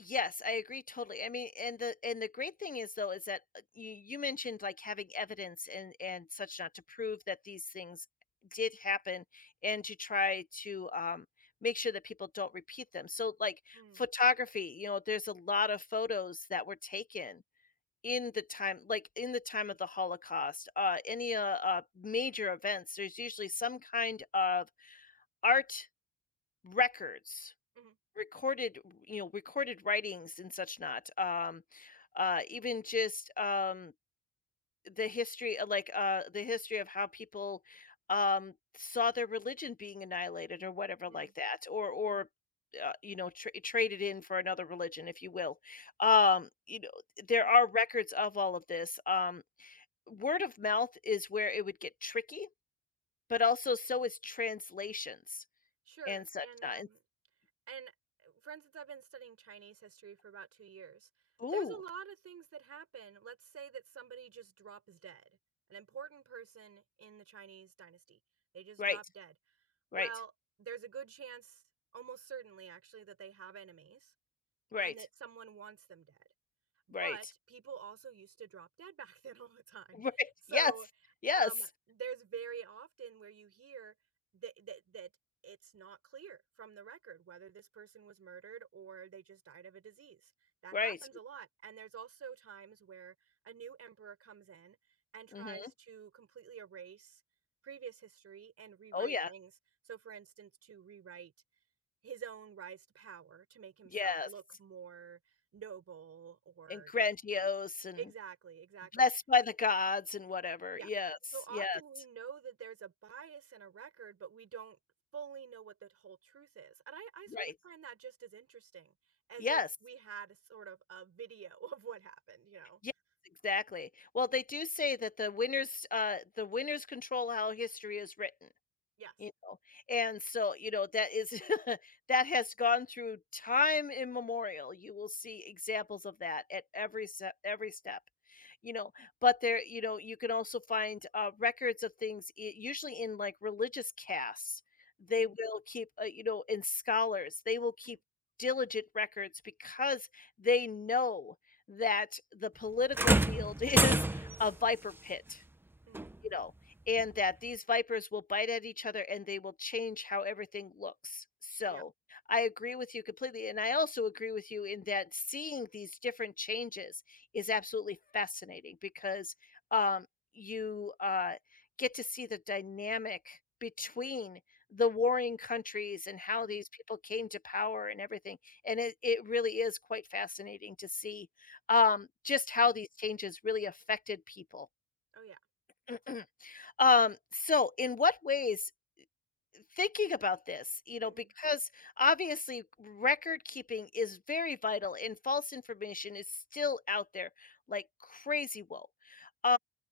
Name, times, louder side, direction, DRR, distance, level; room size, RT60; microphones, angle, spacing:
voice 1, 0.0-3.4 3.8-8.0 8.5-11.2 11.6-17.4 18.0-25.1 25.4-25.9 26.6-27.5 28.2-28.7 29.1-33.9 34.9-38.5 38.8-42.3 42.7-52.5 53.3-55.4 56.1-56.9 61.4-61.7 68.8-69.0 69.9-70.1 74.7-74.9 76.9-77.2 80.0-80.3 80.5-80.7 81.2-81.5 90.7-91.0 95.3-95.7 98.9-99.3 103.9-104.3 106.7-108.0 108.9-111.2 111.5-111.8 117.3-117.5 119.4-119.7 122.8-122.9 123.4-128.3 129.2-138.0 138.3-144.6 145.1-148.0 148.4-149.3 149.6-151.3 151.7-155.4 156.2-156.5 156.9-161.9 162.3-169.3 169.7-170.1 170.4-171.4 171.8-174.4 174.7-184.7 185.9-188.7 189.8-191.1 191.4-199.6, left 4 dB, 30° left, 0.8 m, -33 dB
voice 2, 55.9-57.0 57.7-57.9 58.2-61.1 61.5-65.3 65.7-68.2 68.5-69.3 69.9-70.3 70.6-71.6 71.9-74.1 74.8-76.2 76.9-80.0 80.5-80.9 81.3-83.9 84.3-85.1 85.4-90.3 90.6-94.8 95.1-97.2 97.6-99.5 99.8-101.3 102.0-105.2 105.5-107.0 108.0-109.1 110.7-110.9 111.3-114.8 115.1-118.9 119.3-122.8 129.0-129.1 145.2-145.3 147.8-148.0 155.9-156.1 161.7-161.8 176.4-176.6 185.1-185.4 191.0-191.3 199.5-199.6, right 7 dB, 50° right, 6.9 m, -48 dB
sound 1, 152.9-154.5 155.9-156.1 157.0-157.1, right 1 dB, 5° right, 0.9 m, -28 dB
open air
cardioid pair, 90°, 30 cm